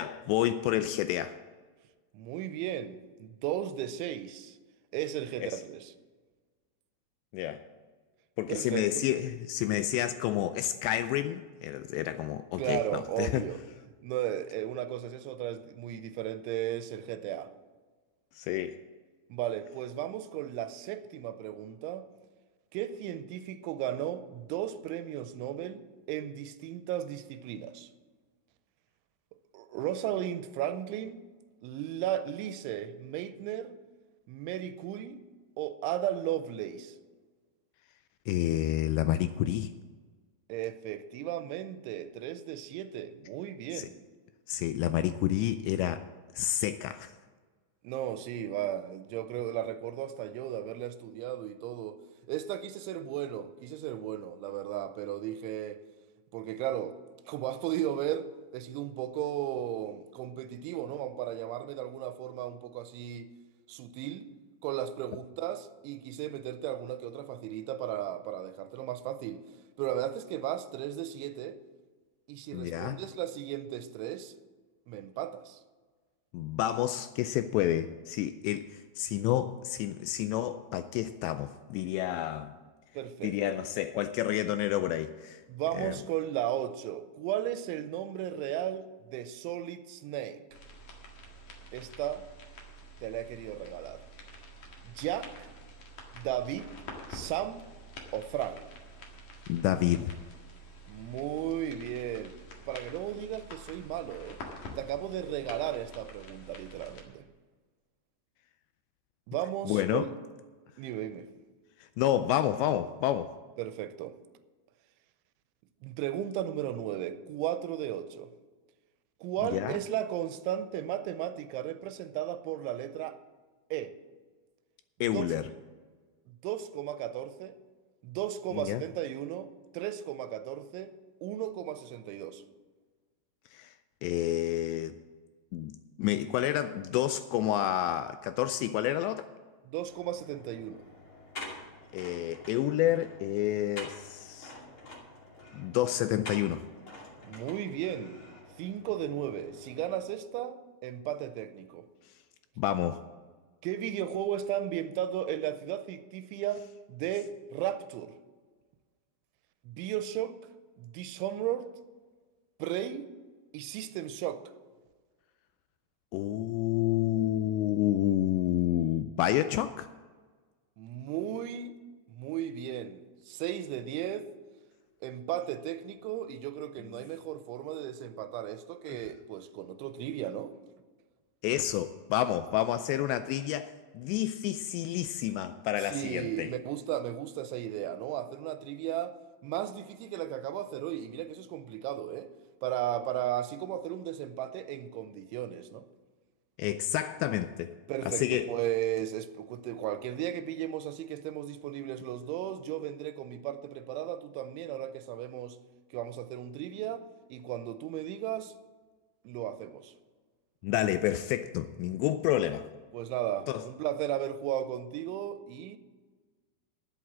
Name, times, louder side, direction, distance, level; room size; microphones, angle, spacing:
voice 1, 0.0-1.4 5.4-5.6 7.3-7.6 8.4-13.5 18.4-18.8 38.3-39.7 43.7-43.9 44.5-46.0 46.4-47.1 72.5-73.0 76.3-82.5 83.2-85.4 85.7-86.0 99.5-100.1 109.7-110.1 111.8-113.3 119.4-119.8 125.0-125.4 128.5-128.8 133.5-133.7 134.0-135.0 135.5-139.2 141.9-144.5 145.5-146.6 152.6-153.0 166.1-169.9 181.4-186.5 196.6-197.7 198.1-198.5 210.6-212.7 213.5-213.6, left 13 dB, 85° left, 2.5 m, -29 dB
voice 2, 2.1-4.6 4.9-5.9 8.5-9.0 12.6-13.6 14.0-17.5 19.3-22.1 22.7-27.9 29.5-31.2 31.6-33.8 34.3-35.2 35.6-37.0 40.5-44.0 47.8-52.0 52.3-55.8 56.3-57.0 57.3-63.3 63.7-64.3 64.6-69.4 69.8-71.6 72.3-74.3 74.9-75.6 82.9-83.6 85.5-90.4 91.7-92.3 93.0-94.0 94.8-95.5 96.1-96.7 97.1-97.7 98.1-98.7 100.9-102.3 102.7-104.4 104.8-107.3 109.3-110.2 110.8-111.3 113.6-114.2 115.8-118.3 119.2-123.2 123.7-123.9 125.0-125.3 126.3-127.6 128.0-130.9 131.2-132.4 139.6-140.8 147.2-148.3 148.6-151.9 153.6-158.2 159.6-160.3 160.8-161.7 162.6-163.1 163.5-164.4 170.8-171.8 172.1-174.2 175.0-180.6 185.9-189.2 189.4-192.3 192.6-195.9 197.9-205.6 205.9-207.0 207.3-208.5 209.2-209.9 212.9-215.8, right 12 dB, 85° right, 3.1 m, -35 dB
sound 1, 90.5-107.0, equal, 55° left, 2.4 m, -48 dB
sound 2, 139.8-149.9, left 1 dB, 35° left, 2.5 m, -48 dB
12.0 x 8.1 x 7.4 m
omnidirectional pair, 5.4 m